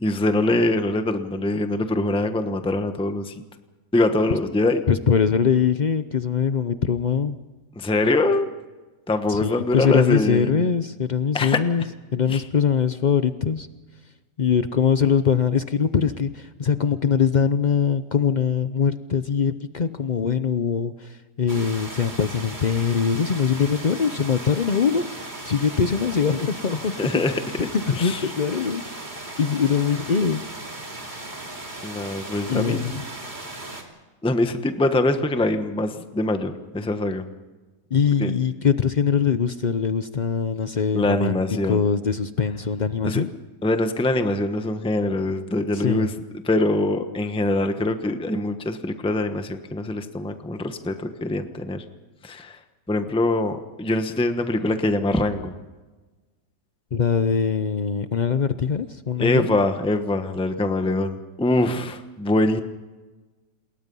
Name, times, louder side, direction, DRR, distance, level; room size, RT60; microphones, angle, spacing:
voice 1, 0.0-3.4 3.9-4.8 7.7-8.5 9.1-10.7 11.3-11.6 12.3-12.4 27.0-28.3 31.8-32.9 34.2-37.2 38.2-38.3 40.9-41.8 43.0-43.2 43.6-46.1 46.4-51.8 52.2-52.6 52.9-55.5 59.2-62.6, left 2 dB, 5° left, 8 dB, 0.9 m, -23 dB
voice 2, 4.9-7.4 9.3-11.8 12.1-13.7 14.4-26.9 27.6-29.0 29.4-30.4 32.5-33.0 37.9-41.4 41.7-43.3 45.7-46.1 56.9-59.5, left 6 dB, 90° left, 11 dB, 0.4 m, -22 dB
sound 1, 21.5-33.8, right 2 dB, 25° right, 3.1 m, -37 dB
28.0 x 21.0 x 5.5 m, 1.2 s
omnidirectional pair, 1.9 m